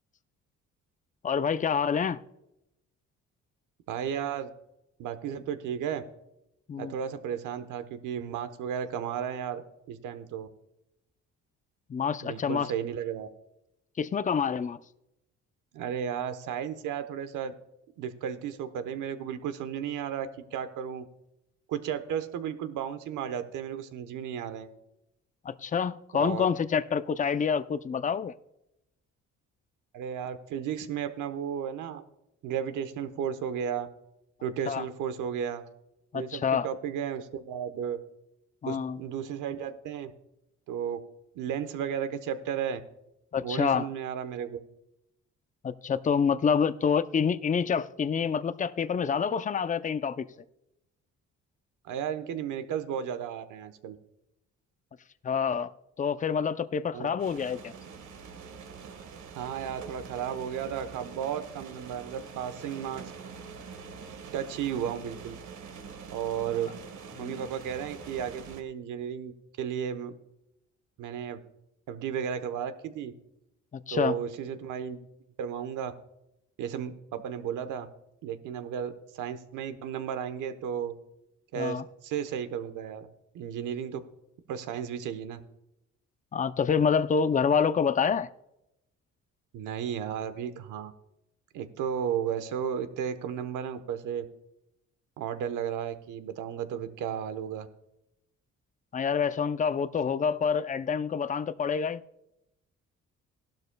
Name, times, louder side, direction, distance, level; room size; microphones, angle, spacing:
voice 1, 1.2-2.2 6.7-6.9 11.9-12.7 14.0-14.8 25.4-28.3 34.7-34.9 36.1-36.7 38.6-39.0 43.3-43.9 45.6-50.3 55.2-55.7 56.0-57.7 67.2-67.5 73.7-74.2 81.6-81.8 86.3-88.3 98.9-102.0, left 6 dB, 25° left, 0.5 m, -27 dB
voice 2, 3.9-4.5 5.0-6.0 6.8-9.6 9.9-10.5 12.2-13.3 15.7-17.5 18.0-21.0 21.7-24.7 26.1-26.5 29.9-32.0 32.4-33.9 34.4-35.6 36.1-38.0 38.7-40.1 40.7-41.0 41.3-42.8 43.4-44.6 51.8-54.0 56.9-57.1 59.3-63.0 64.3-65.4 66.1-66.7 67.2-69.3 69.6-70.1 71.0-71.4 71.9-73.1 73.9-75.0 75.4-75.9 76.6-77.9 78.2-81.0 81.5-83.1 83.3-84.0 84.5-85.4 89.5-90.9 91.5-94.3 95.2-97.7, right 8 dB, 85° right, 1.1 m, -34 dB
sound 1, 57.2-68.6, right 5 dB, 70° right, 1.6 m, -45 dB
16.0 x 12.0 x 2.3 m
cardioid pair, 90°, 30 cm